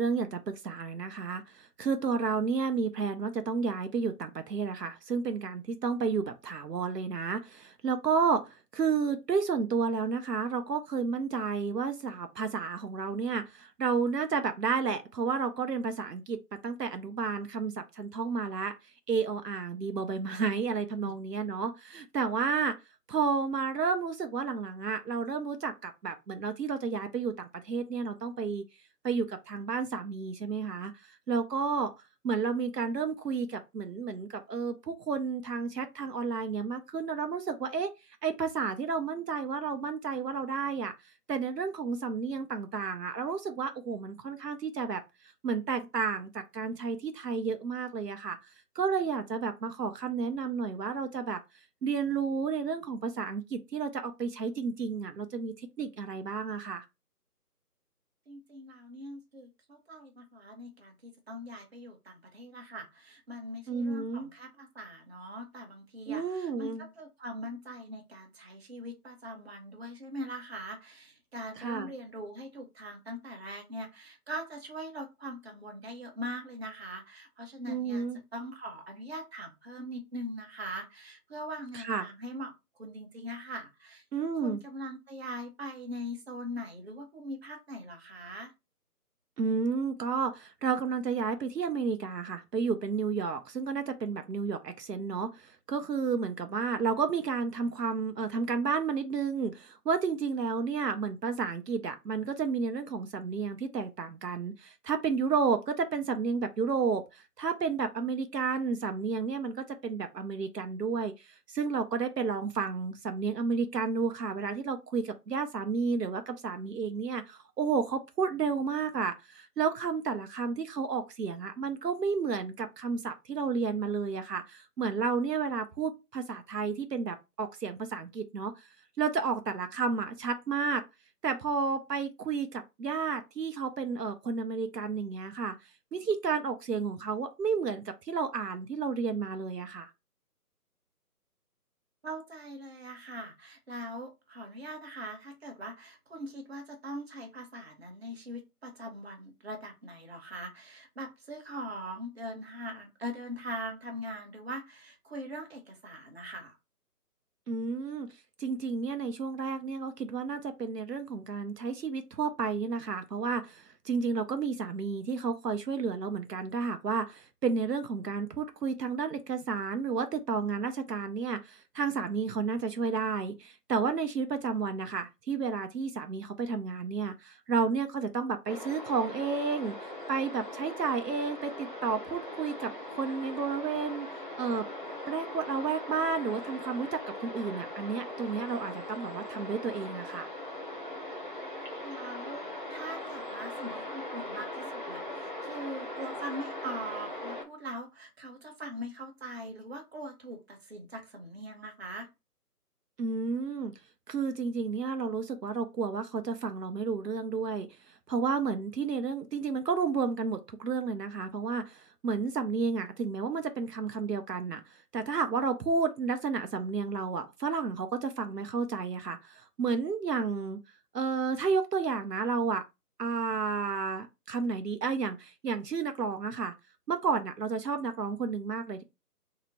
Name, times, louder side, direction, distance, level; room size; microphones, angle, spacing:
voice 1, 0.0-18.7 19.1-22.7 23.1-28.6 29.0-31.9 32.2-37.9 38.2-40.9 41.3-45.0 45.4-48.5 48.8-51.4 51.8-56.8 63.7-64.3 66.1-66.9 71.6-71.9 77.7-78.2 81.7-82.1 84.1-84.6 89.4-128.7 129.0-130.8 131.2-135.5 135.9-139.9 157.5-158.1 158.4-184.7 185.1-190.3 203.0-203.7 204.1-207.7 208.1-220.6 220.9-222.6 223.0-226.5 226.9-228.8, right 5 dB, 80° right, 0.7 m, -31 dB
voice 2, 58.3-78.0 78.3-84.0 84.4-88.5 142.0-156.6 191.8-192.4 192.7-202.1, equal, 40° right, 0.9 m, -41 dB
sound 1, 178.5-197.4, left 1 dB, 35° left, 0.5 m, -40 dB
3.0 x 2.8 x 2.8 m
figure-of-eight pair, 155°, 48 cm